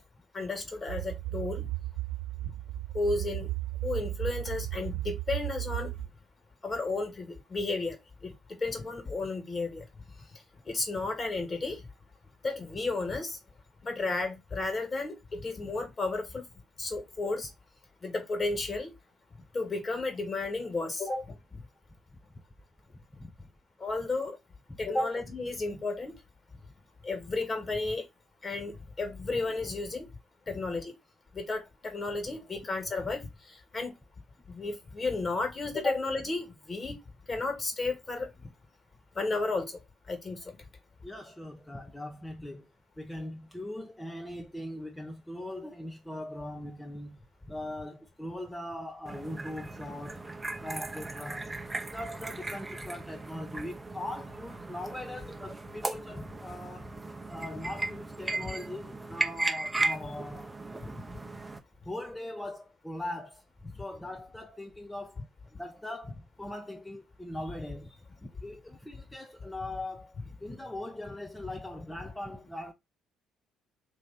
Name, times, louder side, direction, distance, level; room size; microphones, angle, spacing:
voice 1, 0.3-1.7 2.4-2.5 2.9-3.5 3.8-5.9 6.6-8.0 8.2-9.9 10.6-11.9 12.4-13.4 13.8-16.4 16.8-17.5 18.0-18.9 19.5-21.2 23.8-24.4 24.8-26.2 27.0-28.0 28.4-30.1 30.5-30.9 31.3-34.0 34.5-37.0 37.3-38.3 39.2-39.7 40.1-40.6 60.8-61.0, left 3 dB, 35° left, 2.0 m, -33 dB
sound 1, 0.9-6.1, right 17 dB, 80° right, 0.3 m, -35 dB
voice 2, 23.1-23.5 24.7-25.1 30.5-30.6 41.0-42.7 43.0-50.3 50.6-51.5 51.8-56.9 57.3-60.5 61.8-67.9 68.2-72.7, left 1 dB, 10° left, 0.8 m, -40 dB
sound 2, 49.1-61.6, right 2 dB, 20° right, 0.8 m, -36 dB
3.1 x 3.1 x 4.1 m
hypercardioid pair, 55°, 0 cm